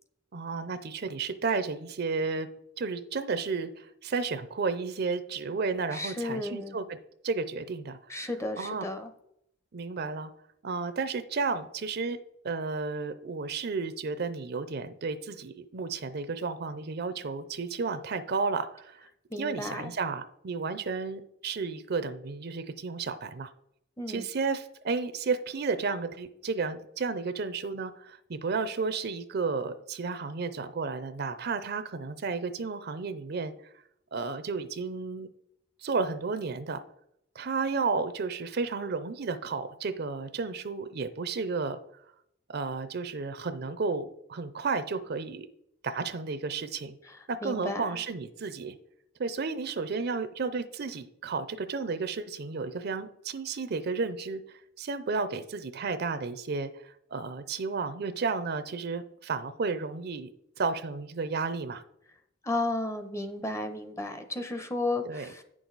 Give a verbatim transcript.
哦，那的确你是带着一些就是真的是筛选过一些职位呢，然后才去做是。个这个决定的。是的是哦，的。明白了。呃，但是这样其实，呃，我是觉得你有点对自己目前的一个状况的一个要求，其实期望太高了。因为你想一明白。下啊，你完全是一个等于就是一个金融小白嘛。其实嗯。CFA、CFP 的这样的这个这样的一个证书呢，你不要说是一个其他行业转过来的，哪怕他可能在一个金融行业里面，呃，就已经做了很多年的，他要就是非常容易地考这个证书，也不是一个，呃，就是很能够很快就可以达成的一个事情，那更何况明白。是你自己。对，所以你首先要要对自己考这个证的一个事情有一个非常清晰的一个认知，先不要给自己太大的一些，呃，期望，因为这样呢，其实反而会容易造成一个压力嘛。哦，明白明白。就是说，对。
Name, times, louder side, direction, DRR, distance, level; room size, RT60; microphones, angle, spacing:
voice 1, 0.3-2.5 2.8-7.0 7.2-8.3 8.6-8.9 9.7-10.3 10.6-12.2 12.4-19.0 19.4-23.5 24.1-33.5 34.1-35.3 35.8-36.8 37.4-41.8 42.5-45.5 45.8-46.9 47.3-48.8 49.2-60.3 60.6-61.8 65.1-65.3, right 4 dB, 55° right, 12 dB, 0.5 m, -32 dB
voice 2, 5.9-6.8 8.1-9.1 19.3-19.9 24.0-24.2 47.1-48.0 62.4-65.4, left 2 dB, 15° left, 8 dB, 0.7 m, -33 dB
8.9 x 6.2 x 4.0 m, 0.77 s
head